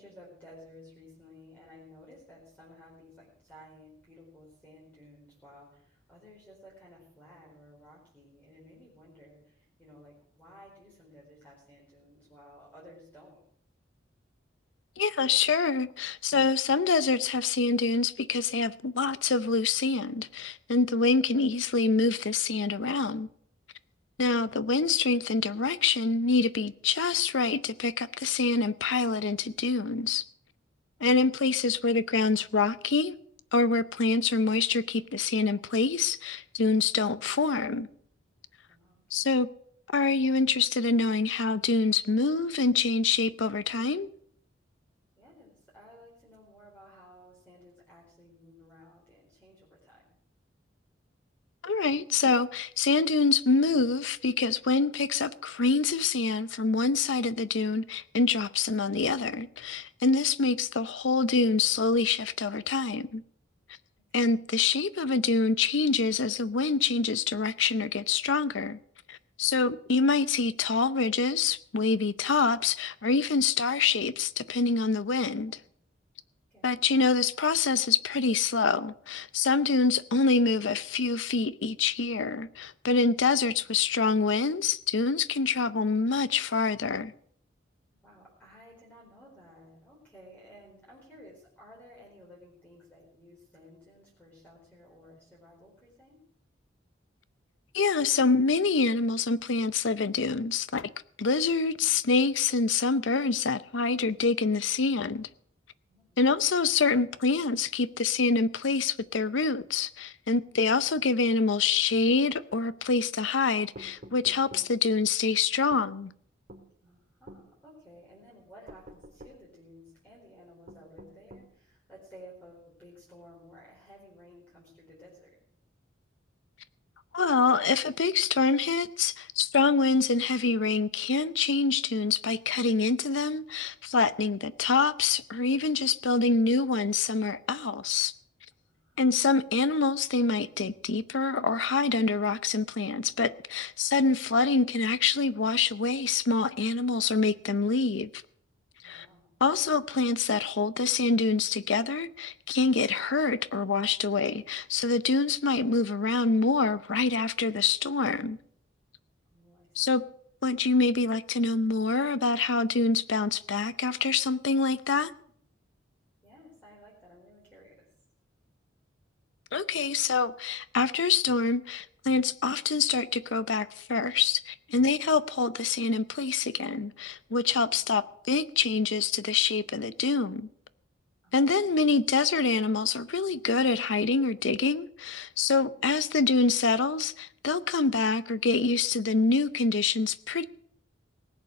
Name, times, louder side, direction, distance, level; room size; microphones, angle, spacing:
voice 1, 0.0-13.4 37.2-37.4 38.7-39.3 45.2-50.2 60.6-60.7 64.0-64.5 75.5-75.7 76.5-76.9 88.0-96.2 101.2-101.3 105.9-106.2 110.5-110.8 116.8-125.3 134.0-134.2 138.7-139.1 148.8-149.3 152.8-153.1 159.3-160.0 166.2-167.9 177.7-178.1 181.2-181.7, left 1 dB, 10° left, 4.5 m, -55 dB
voice 2, 15.0-23.3 24.2-30.2 31.0-33.1 33.5-37.9 39.1-39.5 39.9-44.1 51.6-63.2 64.1-68.8 69.1-75.6 76.6-87.1 97.7-100.9 101.2-105.3 106.2-116.1 127.1-138.1 139.0-148.1 148.8-149.1 149.4-158.4 159.8-160.0 160.4-165.1 169.5-180.5 181.3-190.4, left 4 dB, 85° left, 0.7 m, -26 dB
sound 1, 113.8-114.7 115.7-115.9 116.5-116.7 117.3-117.5 118.7-119.4 120.7-121.5, right 1 dB, 45° right, 2.4 m, -48 dB
19.0 x 8.2 x 6.5 m
head